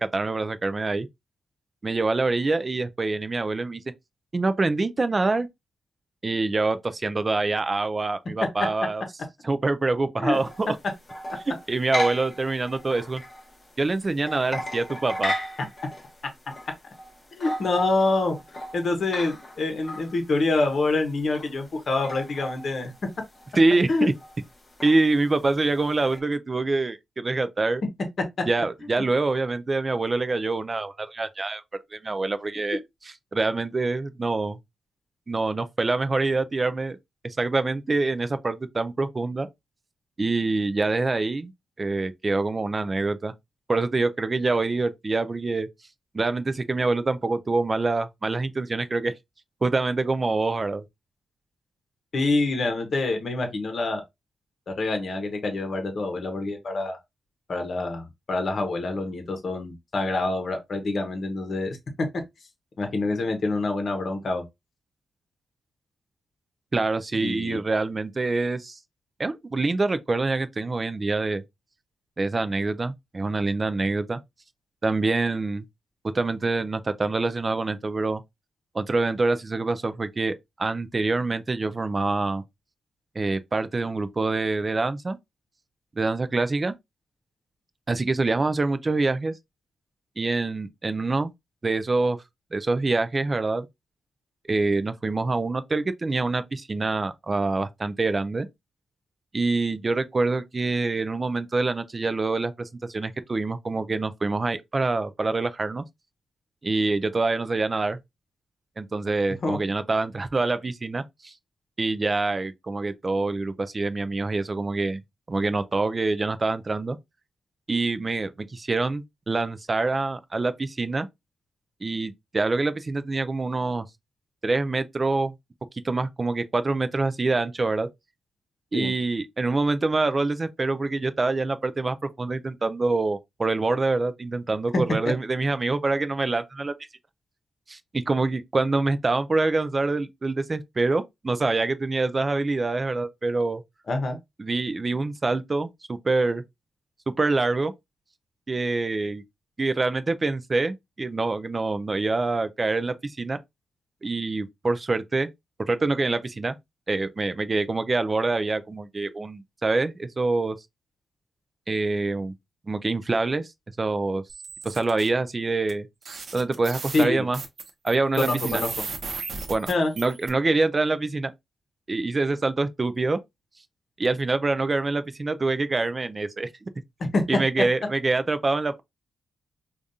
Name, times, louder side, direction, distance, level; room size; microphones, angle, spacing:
voice 1, 0.1-1.1 1.8-3.8 4.3-5.5 6.2-9.0 9.4-10.7 11.7-13.2 13.8-15.3 23.6-23.9 24.8-27.8 28.5-31.6 31.9-32.8 33.3-34.6 35.3-37.0 37.2-39.5 40.2-41.5 41.8-43.3 43.7-45.7 46.1-49.1 49.6-50.8 66.7-68.8 69.2-71.4 72.2-74.2 74.8-75.6 76.1-78.2 78.7-82.4 83.2-85.2 86.0-86.7 87.9-89.3 90.2-91.3 91.6-92.2 92.5-93.7 94.5-98.5 99.3-105.8 106.6-108.0 108.8-111.3 111.8-115.0 115.3-117.0 117.7-121.1 121.8-123.9 124.4-125.3 125.8-127.9 128.7-136.7 137.7-143.6 144.4-146.4 147.2-147.7 148.5-149.2 149.6-153.4 154.0-155.3 155.7-156.6 156.9-160.6 161.7-162.3 162.7-163.5 163.8-164.2 164.6-165.9 166.3-167.4 167.8-168.6 169.5-169.7 170.0-171.3 171.9-173.2 174.0-176.7 177.3-178.8, right 3 dB, 25° right, 0.4 m, -25 dB
sound 1, 10.3-26.2, equal, 25° left, 1.2 m, -37 dB
voice 2, 17.4-22.9 23.9-24.1 28.9-29.1 52.1-54.0 54.7-57.0 57.5-61.8 62.8-64.4 67.1-67.6 109.4-109.6 128.7-128.9 134.7-135.1 143.9-144.2 166.9-167.3 168.2-168.7 169.7-169.9 177.0-177.4, left 2 dB, 45° left, 0.9 m, -26 dB
sound 2, 164.3-165.1 165.7-165.8 166.0-170.3, right 4 dB, 50° right, 0.8 m, -35 dB
5.0 x 2.3 x 2.7 m
wide cardioid pair, 165°, 0 cm